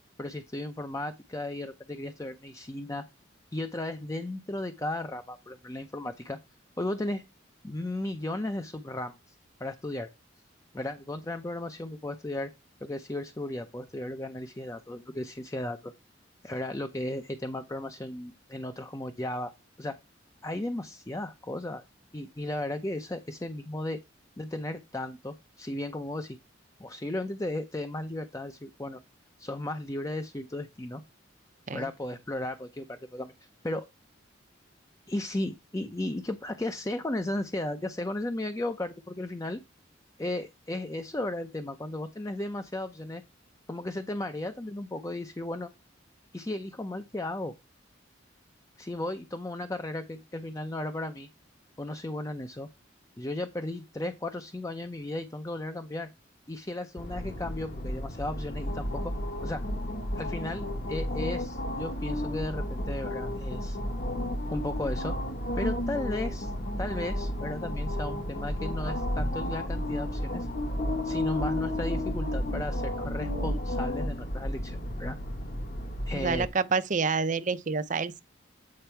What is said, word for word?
pero si estudio informática y de repente quería estudiar medicina y otra vez dentro de cada rama, por ejemplo en la informática, hoy vos tenés millones de subramas para estudiar, ¿verdad? Contra en programación pues puedo estudiar lo que es ciberseguridad, puedo estudiar lo que es análisis de datos, lo que es ciencia de datos, ¿verdad? Lo que es el tema de programación en otros como Java, o sea, hay demasiadas cosas y, y la verdad que ese, ese mismo de, de tener tanto, si bien como vos decís, posiblemente te dé te dé más libertad de decir, bueno, sos más libre de decidir tu destino, ¿verdad? Eh, Podés explorar, podés equivocarte, podés cambiar, pero ¿y si, y, y, y qué, qué haces con esa ansiedad? ¿Qué haces con ese miedo a equivocarte? Porque al final eh, es eso, ¿verdad? El tema, cuando vos tenés demasiadas opciones, como que se te marea también un poco de decir, bueno, ¿y si elijo mal, qué hago? Si voy y tomo una carrera que, que al final no era para mí, o no soy bueno en eso, yo ya perdí tres, cuatro, cinco años de mi vida y tengo que volver a cambiar. Y si es la segunda vez que cambio, porque hay demasiadas opciones y tampoco, o sea, al final eh, es, yo pienso que de repente, de verdad, es un poco eso, pero tal vez, tal vez, ¿verdad? También sea un tema de que no es tanto la cantidad de opciones, sino más nuestra dificultad para hacernos responsables de nuestras elecciones, ¿verdad? O sea, la Eh, capacidad de elegir, o sea, el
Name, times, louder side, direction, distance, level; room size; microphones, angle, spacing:
voice 1, 0.2-3.0 3.5-6.4 6.8-7.2 7.6-9.3 9.6-10.1 10.7-12.5 12.8-15.9 16.4-19.5 19.8-19.9 20.4-21.8 22.1-24.0 24.4-26.4 26.8-29.0 29.4-31.0 31.7-33.3 33.6-33.9 35.1-39.6 40.2-43.2 43.7-45.7 46.3-47.5 48.8-51.3 51.8-52.7 53.2-56.1 56.5-59.1 59.4-59.6 60.2-63.8 64.5-65.1 65.6-66.5 66.8-70.5 71.0-75.2 76.1-76.5, left 1 dB, 15° left, 0.5 m, -35 dB
sound 1, 57.0-76.5, left 1 dB, 50° left, 1.3 m, -32 dB
voice 2, 76.1-78.2, right 5 dB, 40° right, 0.6 m, -28 dB
8.6 x 4.4 x 4.5 m
head